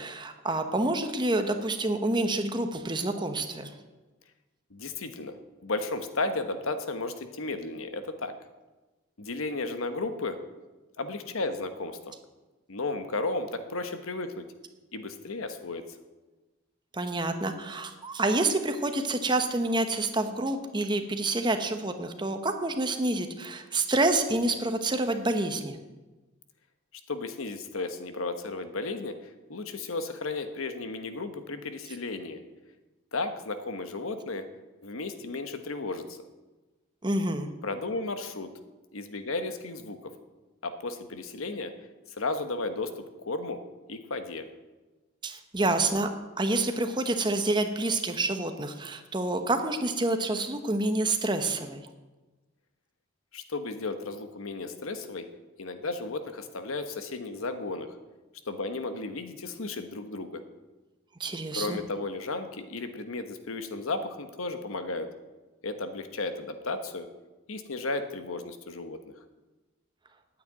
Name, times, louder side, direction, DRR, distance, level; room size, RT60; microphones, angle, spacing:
voice 1, 0.0-3.7 16.9-25.8 37.0-37.5 45.2-46.1 46.4-51.8 61.2-61.8, right 2 dB, 20° right, 7 dB, 1.0 m, -28 dB
voice 2, 4.7-5.4 5.6-8.3 9.2-10.4 11.0-12.1 12.7-14.5 14.9-16.0 27.1-32.4 33.1-34.5 34.8-36.2 37.6-38.5 38.9-40.0 40.6-41.7 42.1-43.6 43.9-44.5 53.3-55.3 55.6-58.0 58.5-60.4 61.5-65.1 65.6-67.1 67.5-69.0, left 3 dB, 90° left, 8 dB, 1.2 m, -34 dB
9.3 x 9.2 x 9.1 m, 1.2 s
head